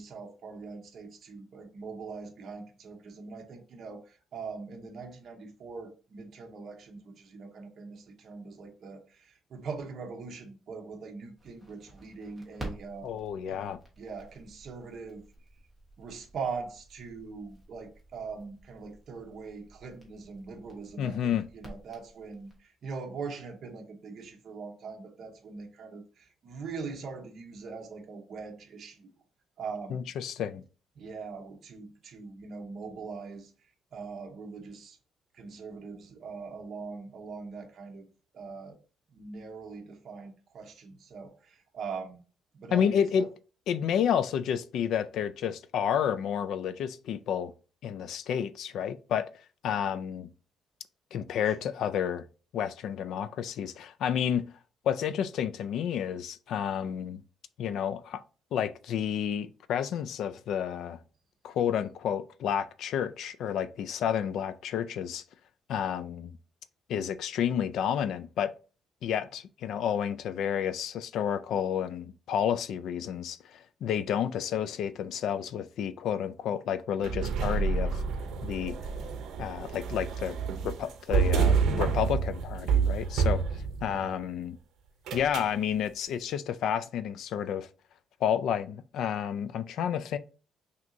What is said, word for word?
South part of the United States to like mobilize behind conservatism. And I think, you know, um, in the nineteen ninety-four midterm elections, which is, you know, kind of famously termed as like the Republican Revolution, with, with like Newt Gingrich leading a uh, oh yeah uh, yeah conservative response to like um, kind of like third way Clintonism, liberalism. Mm-hmm. You know, that's when, you know, abortion had been like a big issue for a long time, but that's when they kind of really started to use it as like a wedge issue. Um, Interesting. Yeah, to to you know mobilize uh, religious conservatives uh, along along that kind of uh, narrowly defined question. So, um, but I mean, it, it it may also just be that there just are more religious people in the States, right? But um, compared to other Western democracies, I mean, what's interesting to me is, um, you know, like the presence of the quote unquote Black church, or like the Southern Black churches, um, is extremely dominant, but yet, you know, owing to various historical and policy reasons, they don't associate themselves with the quote unquote like religious party of the uh, like like the the uh, Republican Party, right? So um, yeah, I mean, it's it's just a fascinating sort of fault line. Um, I'm trying to think.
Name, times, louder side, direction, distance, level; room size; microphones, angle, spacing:
voice 1, 0.0-13.2 13.5-15.2 16.0-29.1 29.6-30.1 31.0-33.5 33.9-35.0 35.3-38.1 38.3-38.8 39.1-42.2 42.5-43.3 51.5-51.7 83.8-84.2, right 4 dB, 45° right, 0.8 m, -42 dB
Crackle, 11.4-22.6, right 1 dB, 5° left, 1.3 m, -50 dB
voice 2, 13.0-13.8 21.0-21.5 29.9-30.6 42.7-43.3 43.7-47.5 47.8-49.3 49.6-50.3 51.1-52.2 52.5-54.5 54.8-57.2 57.6-58.2 58.5-61.0 61.4-65.2 65.7-66.4 66.9-68.5 69.0-78.0 78.4-78.8 79.4-80.4 80.6-83.4 83.8-84.6 85.1-87.7 88.2-90.2, left 8 dB, 65° left, 0.3 m, -30 dB
Entering a building riding an elevator, 77.0-84.1 85.1-85.6, right 5 dB, 80° right, 0.6 m, -28 dB
5.9 x 2.8 x 2.6 m
cardioid pair, 165°, 0 cm